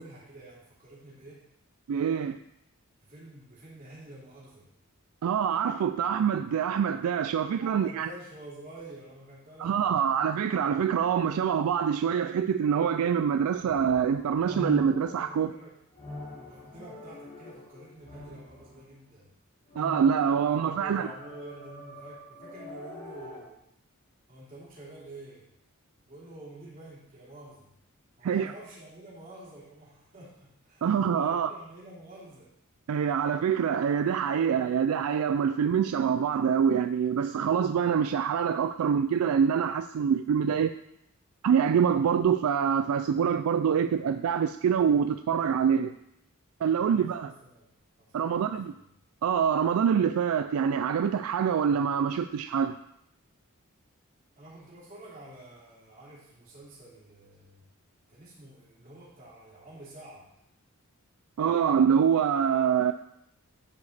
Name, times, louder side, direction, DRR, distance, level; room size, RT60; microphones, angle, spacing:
voice 1, 0.0-1.4 3.0-4.7 7.6-10.3 15.2-15.7 16.3-19.3 20.4-23.6 24.3-25.5 26.0-27.7 28.2-32.5 46.6-47.7 48.0-48.9 54.4-57.7 58.1-60.3, right 1 dB, 40° right, -6 dB, 3.2 m, -48 dB
voice 2, 1.9-2.4 5.2-8.1 9.6-15.5 19.8-21.1 28.2-28.5 30.8-31.5 32.9-40.7 41.4-45.9 46.6-47.3 48.1-48.6 49.2-52.8 61.4-62.9, right 7 dB, 75° right, 9 dB, 0.3 m, -25 dB
sound 1, 13.3-19.0 19.7-23.4, left 1 dB, 45° left, 2.9 m, -43 dB
10.5 x 4.9 x 4.2 m, 0.78 s
head